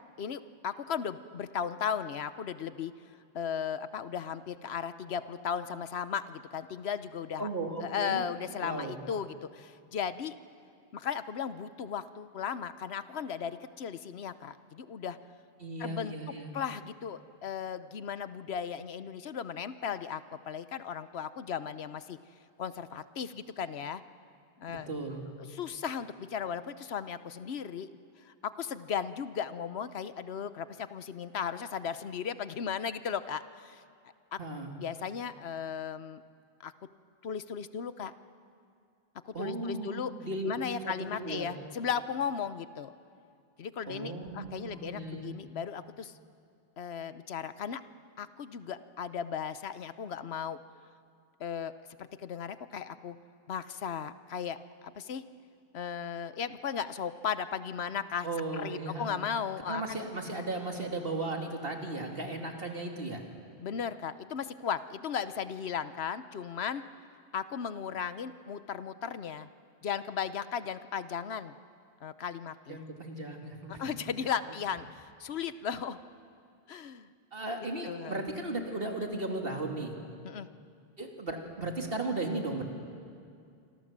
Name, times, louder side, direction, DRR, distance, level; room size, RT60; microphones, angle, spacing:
voice 1, 0.2-7.5 7.8-10.4 10.9-15.2 15.8-22.2 22.6-24.0 24.6-24.9 25.5-27.9 28.2-33.8 34.3-34.4 34.8-36.2 36.6-36.7 37.2-38.1 39.2-40.1 40.5-42.9 43.6-46.1 46.8-47.8 48.2-50.6 51.4-51.7 52.0-53.2 53.5-55.2 55.7-58.3 58.5-60.0 63.6-66.8 67.3-69.5 69.8-71.5 72.0-72.8 73.7-76.0 76.7-77.1 77.8-78.2 80.2-80.5, left 7 dB, 75° left, 13 dB, 1.1 m, -36 dB
voice 2, 7.4-8.2 8.6-8.9 15.6-16.5 24.7-25.2 34.4-34.7 39.3-40.5 40.8-41.5 43.9-45.3 58.2-59.3 59.7-63.2 72.7-73.9 77.3-79.9 81.0-82.6, right 2 dB, 60° right, 2 dB, 2.9 m, -36 dB
26.5 x 26.0 x 7.4 m, 2.4 s
omnidirectional pair, 1.1 m